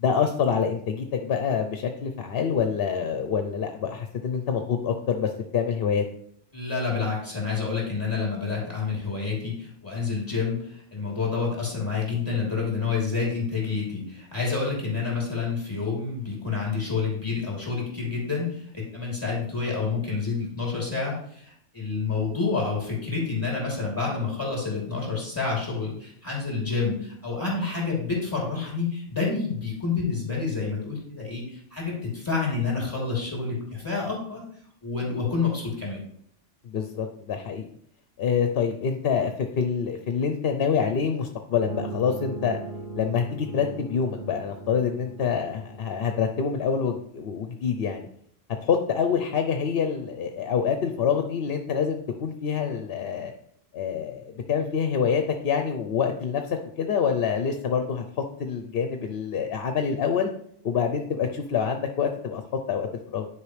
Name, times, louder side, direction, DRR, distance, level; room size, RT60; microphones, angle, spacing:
voice 1, 0.0-6.0 36.6-37.7 38.2-42.6 42.9-48.1 48.6-53.3 53.7-58.0 58.4-60.3 60.6-62.4 62.7-63.3, left 7 dB, 60° left, 6 dB, 0.8 m, -26 dB
voice 2, 6.5-34.4 34.8-36.0, left 4 dB, 15° left, -5 dB, 3.2 m, -28 dB
sound 1, 41.6-46.8, right 3 dB, 90° right, 1.9 m, -39 dB
10.0 x 4.8 x 3.3 m, 0.66 s
omnidirectional pair, 1.2 m